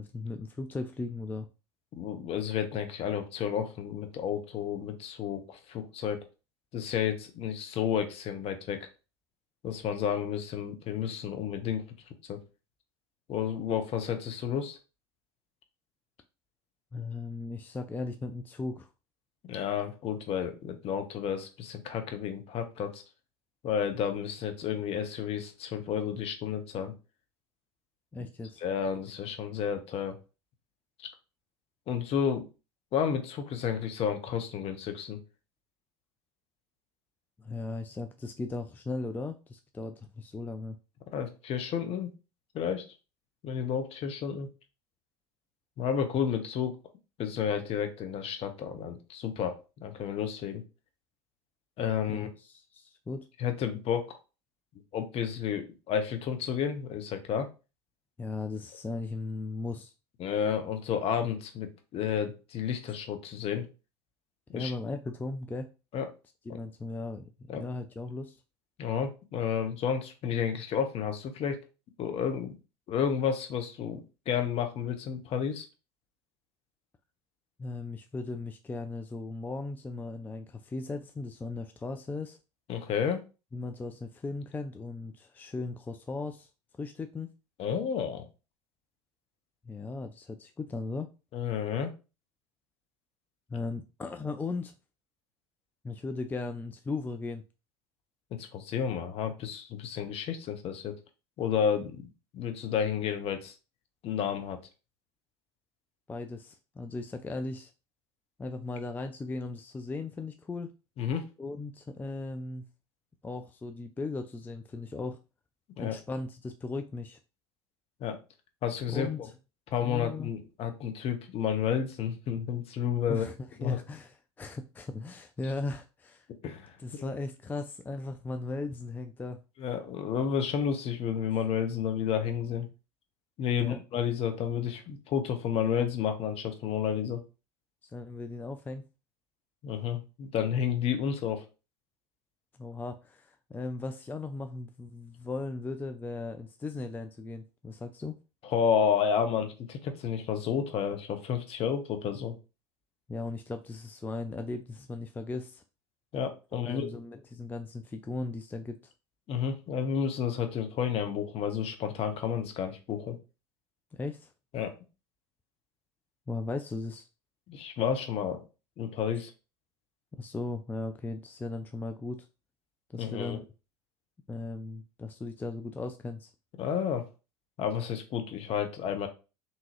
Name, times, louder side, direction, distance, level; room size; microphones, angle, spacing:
voice 1, 0.0-1.5 16.9-18.9 28.1-28.6 37.4-40.8 52.1-53.3 58.2-59.9 64.5-65.7 66.5-67.2 67.5-68.4 77.6-82.4 83.5-86.5 86.8-87.3 89.6-91.1 93.5-94.7 95.8-97.4 106.1-107.7 108.4-110.7 111.4-112.7 113.2-115.2 115.8-117.2 118.9-119.3 119.8-120.3 123.1-123.3 123.6-126.3 126.8-129.4 133.5-133.8 137.8-138.8 142.6-148.2 153.1-155.6 156.6-158.8 163.9-164.3 166.3-167.1 170.2-172.3 172.9-173.4 174.3-176.3, left 3 dB, 15° left, 0.4 m, -37 dB
voice 2, 1.9-6.2 6.7-8.9 9.6-11.8 12.3-12.4 13.3-14.8 19.5-23.0 23.6-26.9 28.6-30.2 31.9-32.4 32.9-35.2 41.1-42.1 42.5-42.8 43.4-44.5 45.8-46.8 47.2-50.6 51.8-52.3 53.4-54.2 54.9-57.5 60.2-63.6 64.5-64.7 65.9-66.1 67.5-67.6 68.8-71.6 72.0-72.6 72.9-74.0 74.3-75.7 82.7-83.2 87.6-88.3 91.3-91.9 98.4-101.0 101.4-102.0 102.3-103.5 104.0-104.6 111.0-111.3 115.8-115.9 118.0-118.2 118.6-119.1 119.7-123.3 123.6-123.8 126.4-127.2 129.6-132.7 133.4-137.2 139.6-141.4 148.4-152.3 156.1-156.9 159.3-163.2 164.5-164.7 167.5-168.4 168.8-169.3 173.0-173.4 176.6-177.0 177.6-179.1, left 8 dB, 45° left, 0.8 m, -31 dB
3.7 x 2.8 x 3.0 m
hypercardioid pair, 70°, 14 cm